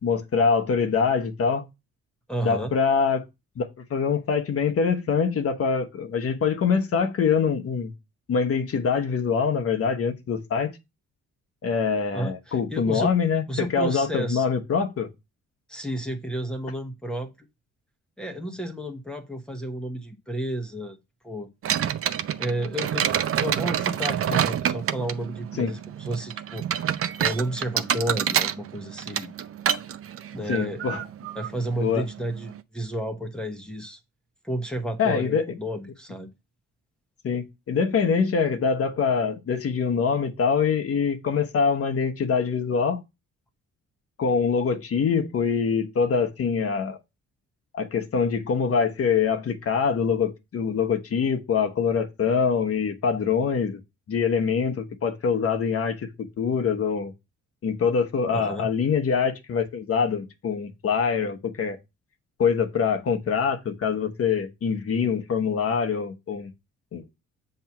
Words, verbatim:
mostrar autoridade e tal, dá Aham. pra, dá pra fazer um site bem interessante, dá pra, a gente pode começar criando um, um- uma identidade visual, na verdade, antes do site, Aham. é, com, E com o seu, nome, né? o Você seu quer usar o seu processo. nome próprio? Sim, sim, eu queria usar meu nome próprio. É, eu não sei se é meu nome próprio ou fazer algum nome de empresa. Tipo, é, eu, eu, eu vou citar aqui, né? Só falar o nome de empresa Sim, como se fosse, tipo, algum observatório, alguma coisa assim, sim. né? Pô, Vai fazer uma boa. identidade visual por trás disso. Tipo, um É, observatório inde- econômico, sabe? sim. Independente, é, dá, dá pra decidir um nome e tal e, e começar uma identidade visual com um logotipo e toda assim a, a questão de como vai ser aplicado o, logo, o logotipo, a coloração e padrões de elementos que pode ser usado em artes futuras ou em toda a, sua, a, a Aham. linha de arte que vai ser usada, tipo um flyer ou qualquer coisa para contrato, caso você envie um formulário com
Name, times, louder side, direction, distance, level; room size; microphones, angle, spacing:
voice 1, 0.0-1.6 2.4-3.2 3.6-7.9 8.3-10.8 11.6-15.1 25.6-25.7 30.5-31.0 31.8-32.1 35.0-35.6 37.2-43.0 44.2-47.0 47.7-53.8 54.1-57.1 57.6-61.8 62.4-66.5 66.9-67.0, left 6 dB, 50° left, 1.1 m, -24 dB
voice 2, 2.3-2.7 12.1-13.1 13.5-14.5 15.7-17.3 18.2-21.0 21.2-21.5 22.4-26.7 27.2-29.3 30.3-30.8 31.3-34.0 34.4-36.3 58.3-58.7, right 1 dB, 5° left, 1.1 m, -32 dB
sound 1, 21.6-32.6, right 9 dB, 50° right, 0.5 m, -28 dB
7.8 x 2.9 x 5.9 m
cardioid pair, 90°, 30 cm